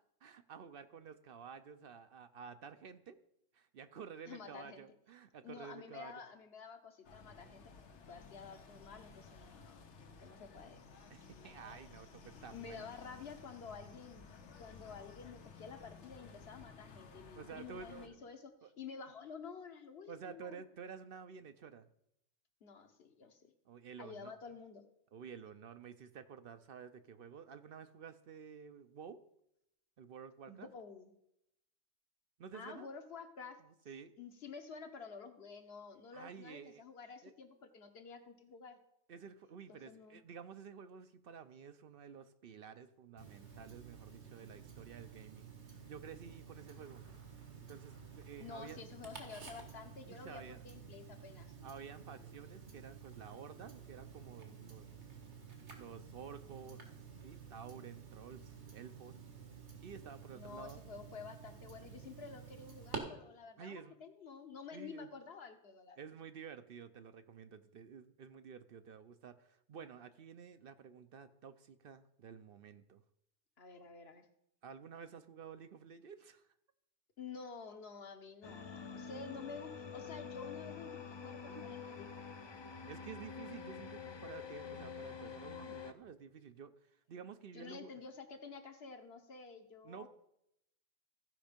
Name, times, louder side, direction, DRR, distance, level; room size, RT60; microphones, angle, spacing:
voice 1, 0.2-3.2 3.5-6.1 11.1-12.9 17.4-18.2 18.6-18.7 20.1-21.9 23.7-24.3 25.1-29.2 30.0-30.7 32.4-32.9 33.6-34.1 36.1-36.8 37.2-37.3 39.1-47.0 47.7-48.8 50.1-50.6 51.6-54.9 55.8-56.9 57.2-59.2 59.8-60.8 63.6-63.9 64.7-65.1 66.0-73.0 74.6-76.5 81.5-81.7 82.8-87.9 89.8-90.1, right 6 dB, 60° right, 11 dB, 0.8 m, -51 dB
voice 2, 4.3-4.8 5.4-9.9 10.2-10.8 12.5-14.3 14.6-20.6 22.6-23.5 24.0-24.8 30.5-31.1 32.5-33.6 34.2-38.8 39.7-40.2 48.4-51.6 60.3-66.0 73.6-74.3 77.2-82.1 87.5-90.1, left 5 dB, 65° left, 7 dB, 1.3 m, -50 dB
sound 1, 7.0-18.1, left 4 dB, 90° left, 1.3 m, -56 dB
Tick-tock, 43.2-63.0, right 6 dB, 80° right, 2.0 m, -52 dB
sound 2, 78.4-85.9, left 6 dB, 30° left, 0.5 m, -47 dB
15.5 x 5.3 x 5.1 m, 0.79 s
omnidirectional pair, 1.2 m